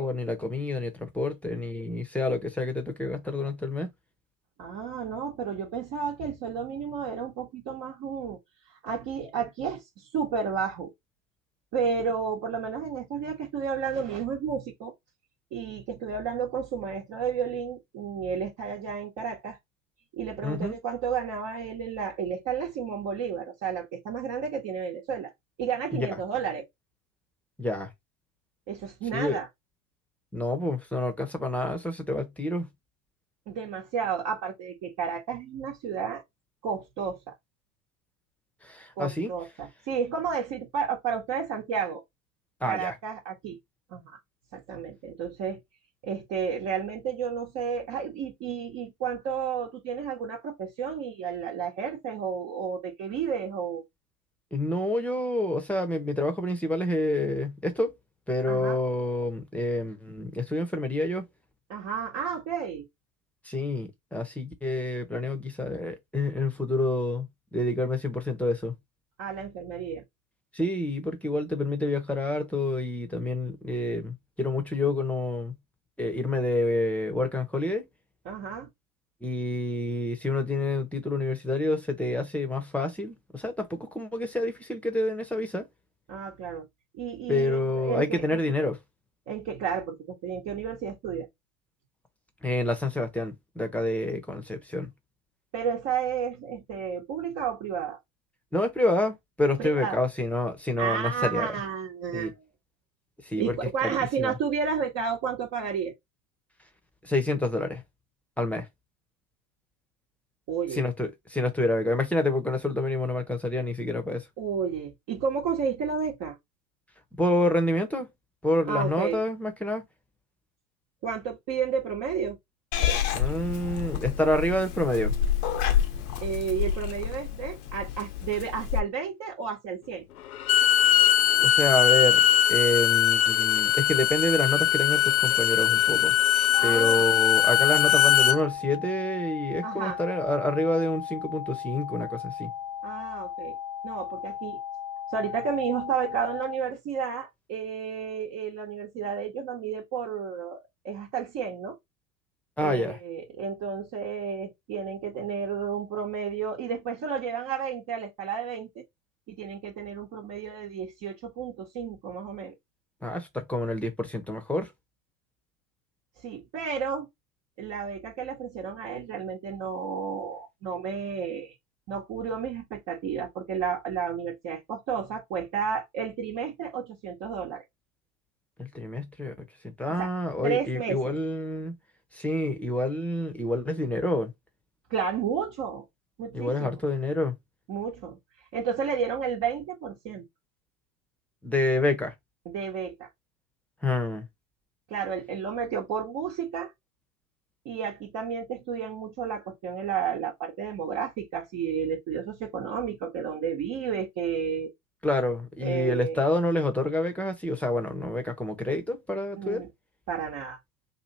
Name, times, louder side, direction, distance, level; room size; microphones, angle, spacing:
voice 1, 0.0-3.9 20.4-20.7 25.9-26.1 27.6-27.9 29.1-29.4 30.3-32.7 38.6-39.3 42.6-42.9 54.5-57.9 58.3-61.2 63.4-68.7 70.5-75.5 76.0-77.8 79.2-85.6 87.3-88.8 92.4-94.9 98.5-101.5 102.1-102.3 103.2-103.6 103.8-104.3 107.0-107.8 108.4-108.7 110.7-114.2 117.2-118.1 118.4-119.8 123.1-125.1 131.1-132.2 132.5-136.1 136.6-142.5 152.6-153.0 163.0-164.7 178.6-179.3 179.6-181.7 182.1-184.3 186.3-187.3 191.4-192.1 193.8-194.3 205.0-209.6, left 1 dB, 5° left, 1.0 m, -28 dB
voice 2, 4.6-8.4 8.7-10.9 11.7-14.9 15.5-19.6 20.1-25.3 25.6-26.7 28.7-29.5 33.5-36.2 36.6-37.3 39.0-42.0 42.7-43.6 43.9-44.0 44.5-45.6 46.0-53.8 58.5-58.8 61.7-62.8 69.2-70.0 78.2-78.7 86.1-86.7 86.9-88.4 89.3-91.3 95.5-98.0 99.6-100.0 100.8-102.4 103.4-105.9 110.5-110.8 114.4-116.4 118.7-119.2 121.0-122.4 126.2-130.0 136.6-137.1 139.6-140.0 142.8-143.6 143.8-144.6 145.1-151.8 152.6-158.8 159.3-162.5 166.2-167.1 167.6-171.5 171.9-177.6 180.0-180.1 180.4-181.1 184.9-185.8 186.2-186.8 187.7-188.2 188.5-190.2 192.4-193.1 194.9-196.7 197.6-204.7 205.6-206.2 209.4-209.7 210.1-210.6, right 7 dB, 40° right, 1.2 m, -32 dB
Purr / Meow, 122.7-128.8, left 9 dB, 55° left, 0.9 m, -28 dB
Bowed string instrument, 130.3-138.4, left 11 dB, 80° left, 0.6 m, -21 dB
sound 1, 136.5-146.5, left 9 dB, 25° left, 0.5 m, -36 dB
3.0 x 2.7 x 4.1 m
hypercardioid pair, 90°, 42 cm